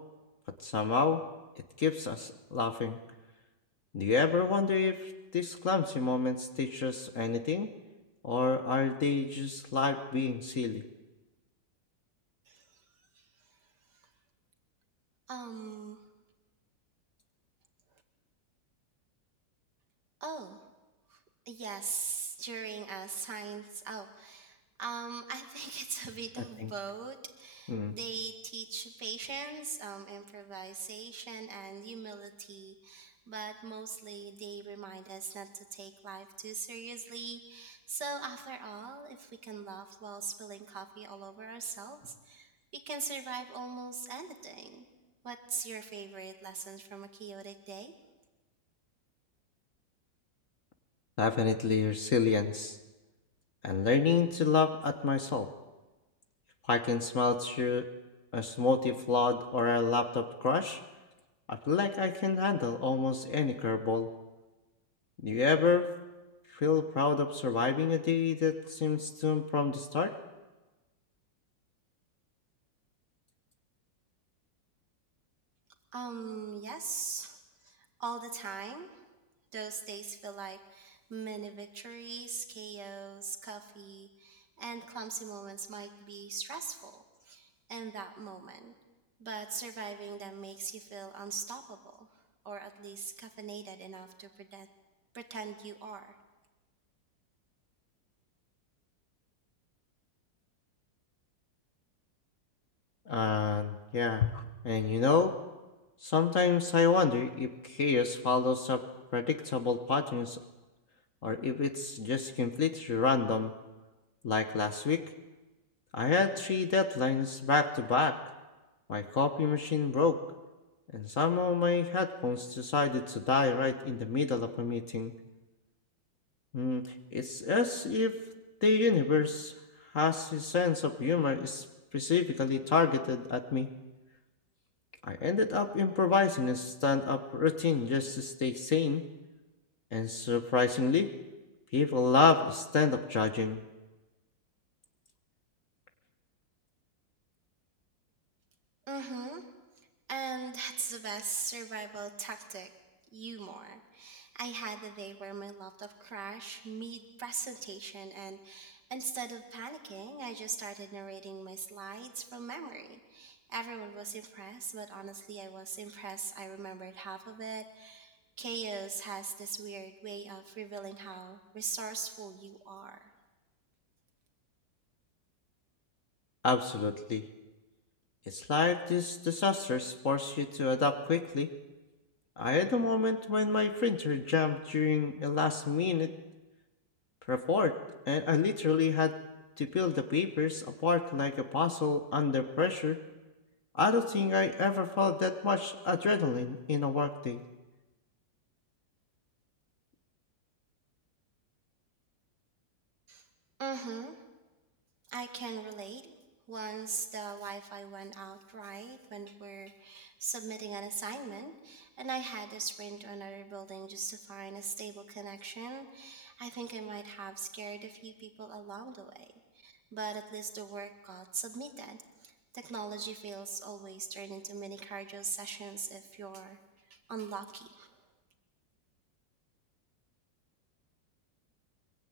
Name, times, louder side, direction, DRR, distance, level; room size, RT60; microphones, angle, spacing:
voice 1, 0.6-1.2 1.8-3.0 3.9-7.7 8.2-10.8 27.7-27.9 51.2-52.8 53.6-55.5 56.7-57.9 58.3-60.8 61.5-64.1 65.2-65.9 66.5-70.1 103.1-105.3 106.0-108.8 109.1-110.4 111.2-113.5 114.2-115.0 115.9-118.2 118.9-120.2 120.9-125.1 126.5-128.1 128.6-129.5 129.9-131.6 131.9-133.7 135.1-139.0 139.9-141.1 141.7-143.6 176.4-177.2 178.3-181.5 182.4-186.1 187.3-187.8 188.1-189.1 189.6-193.0 193.7-197.4, left 5 dB, 50° left, 8 dB, 1.4 m, -29 dB
voice 2, 12.5-12.8 13.1-14.1 15.3-16.0 17.9-18.0 20.2-20.7 21.1-44.8 45.2-47.9 75.9-79.1 79.5-88.7 89.2-94.7 95.1-96.2 148.9-152.7 153.1-173.1 203.1-203.3 203.6-204.3 205.1-206.2 206.5-219.3 219.6-228.0, right 5 dB, 65° right, 6 dB, 2.8 m, -41 dB
24.5 x 22.5 x 9.1 m, 1.1 s
omnidirectional pair, 2.0 m